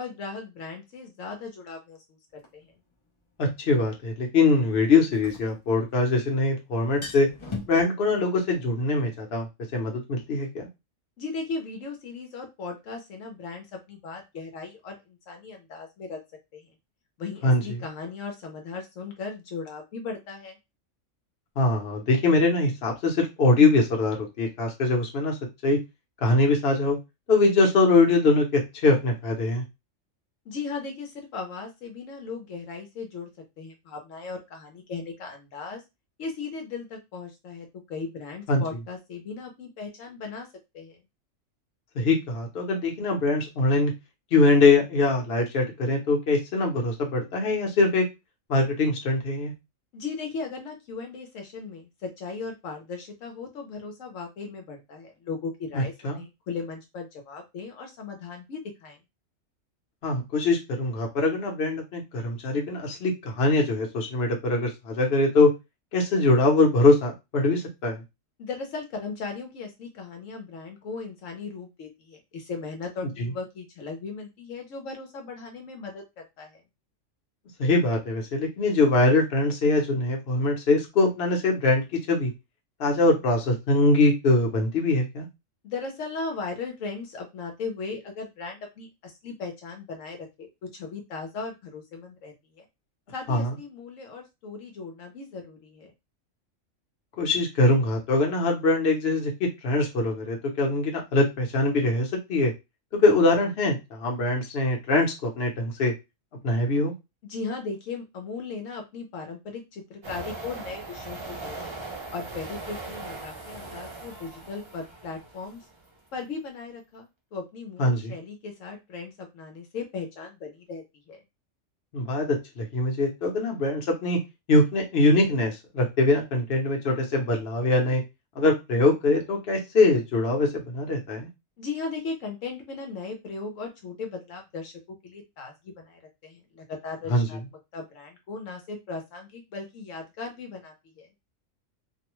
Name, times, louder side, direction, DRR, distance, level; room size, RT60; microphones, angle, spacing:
voice 1, 0.0-2.0 2.3-2.7 11.2-16.2 16.5-16.7 17.2-20.6 30.5-33.3 33.6-35.8 36.2-40.5 40.7-41.0 49.9-59.0 68.4-76.0 76.4-76.6 85.6-92.7 93.1-95.9 107.2-111.7 112.1-115.7 116.1-121.2 131.6-134.7 135.0-137.4 137.7-141.1, left 4 dB, 80° left, 3 dB, 1.0 m, -37 dB
sound 1, 2.4-2.5 4.9-6.2 6.5-6.6 6.8-7.8, left 3 dB, 35° left, 0.5 m, -38 dB
voice 2, 3.4-7.3 7.7-9.5 9.7-10.7 17.4-17.8 21.6-25.8 26.2-27.0 27.3-29.6 38.5-38.6 41.9-43.9 44.3-48.0 48.5-49.5 55.7-56.2 60.0-65.5 65.9-68.0 73.2-73.3 77.6-82.3 82.8-85.3 93.3-93.5 97.2-102.5 103.0-105.9 106.4-106.9 117.8-118.1 121.9-124.2 124.5-128.0 128.3-131.3 137.1-137.3, left 2 dB, 55° left, 1 dB, 1.0 m, -23 dB
sound 2, 110.0-115.8, right 3 dB, 35° right, 0.4 m, -39 dB
2.6 x 2.1 x 3.0 m, 0.23 s
omnidirectional pair, 1.3 m